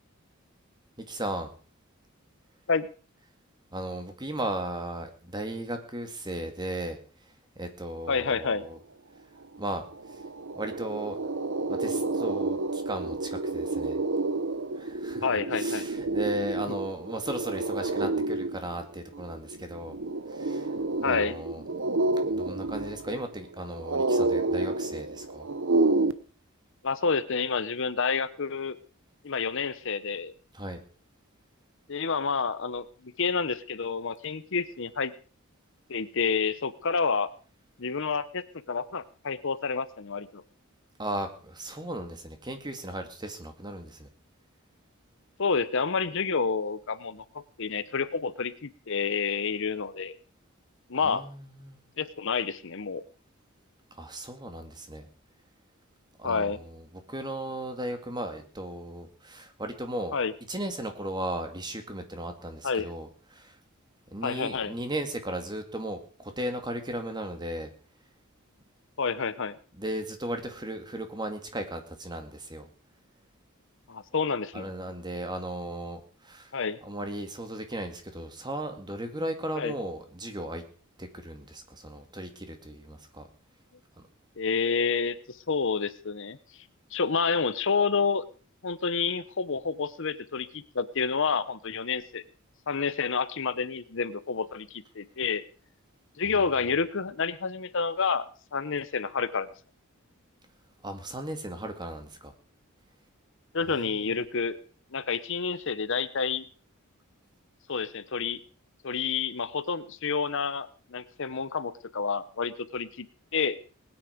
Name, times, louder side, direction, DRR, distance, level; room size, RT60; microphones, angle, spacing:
voice 1, 1.0-1.5 3.7-7.0 7.6-8.8 9.6-9.9 10.6-11.2 11.8-14.0 14.8-15.3 15.6-20.0 20.3-20.7 21.0-21.6 22.3-25.5 30.5-30.8 41.0-44.1 51.0-51.8 53.9-55.1 56.2-60.2 60.5-63.6 64.1-67.7 69.7-72.7 74.5-76.5 76.8-80.6 81.0-83.3 96.2-96.4 100.8-102.3 103.6-104.2, right 1 dB, 20° right, 6 dB, 2.2 m, -36 dB
voice 2, 8.1-8.6 15.2-15.9 16.7-16.8 21.0-21.3 26.8-28.8 29.2-30.3 31.9-32.8 33.2-35.1 35.9-37.3 37.8-40.4 45.4-47.2 47.6-50.1 50.9-51.3 52.0-53.0 56.2-56.6 60.1-60.3 62.6-62.9 64.2-64.7 69.0-69.6 73.9-74.7 76.5-76.8 79.6-79.8 84.4-86.4 86.9-88.2 88.6-92.2 92.7-95.4 96.2-98.3 98.5-99.5 103.5-104.6 104.9-106.4 107.7-108.4 108.8-113.1 113.3-113.6, left 5 dB, 60° left, 14 dB, 0.9 m, -29 dB
sound 1, 9.5-9.6 9.9-26.1, right 2 dB, 60° right, 0.9 m, -29 dB
20.0 x 9.8 x 5.1 m, 0.40 s
head